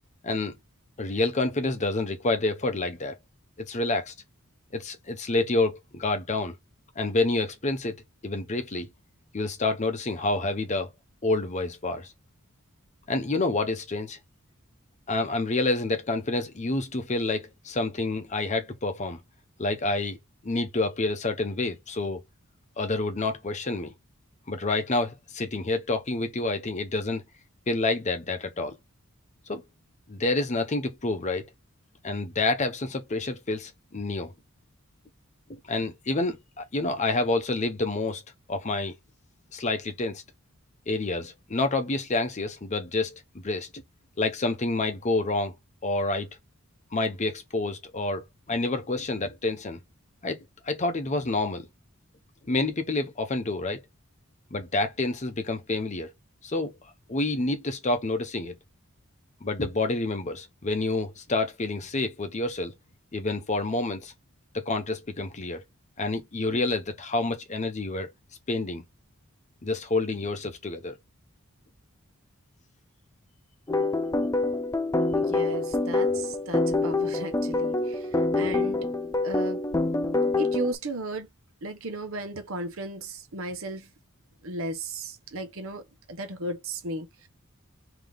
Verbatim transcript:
And real confidence doesn't require the effort like that. It's relaxed. It's it's let your guard down. And when you experience it, even briefly, you will start noticing how heavy the old voice was. And you know what is strange? um, I'm realizing that confidence used to feel like something I had to perform, like I need to appear a certain way so other would not question me. But right now, sitting here talking with you, I think it doesn't feel like that that at all. So there is nothing to prove, right? And that absence of pressure feels new. And even, you know, I have also lived the most of my slightly tensed areas, not obviously anxious, but just braced, like something might go wrong or I might be exposed, or I never questioned that tension. I i thought it was normal. Many people if- often do, right? But that tensions become familiar, so we need to stop noticing it. But the body remembers. When you start feeling safe with yourself, even for moments, the contrast become clear, and you realize that how much energy you are spending just holding yourselves together. Yes, that's that's powerful actually. And uh, it used to hurt, like you know, when the confidence myself less, like you know, that hurts me.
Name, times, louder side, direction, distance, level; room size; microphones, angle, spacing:
voice 1, 1.0-3.2 3.6-4.1 4.7-6.5 7.0-7.9 8.2-8.9 9.3-10.9 11.2-12.1 13.1-14.2 15.1-19.2 19.6-20.2 20.4-22.2 22.8-23.9 24.5-27.2 27.7-28.8 29.5-29.6 30.1-31.5 32.0-34.3 35.5-38.2 38.5-38.9 39.5-40.2 40.9-43.7 44.2-45.5 45.8-46.3 46.9-49.8 50.2-50.4 50.6-51.7 52.5-53.8 54.5-56.1 56.4-56.7 57.1-58.6 59.4-62.7 63.1-64.1 64.5-65.6 66.0-68.1 68.5-68.8 69.6-70.9, left 2 dB, 35° left, 0.8 m, -28 dB
sound 1, 73.7-80.8, left 2 dB, 15° left, 0.4 m, -26 dB
voice 2, 75.1-78.9 79.2-79.6 80.4-81.3 81.6-83.9 84.4-87.3, right 2 dB, 70° right, 1.0 m, -35 dB
3.4 x 2.9 x 3.7 m
head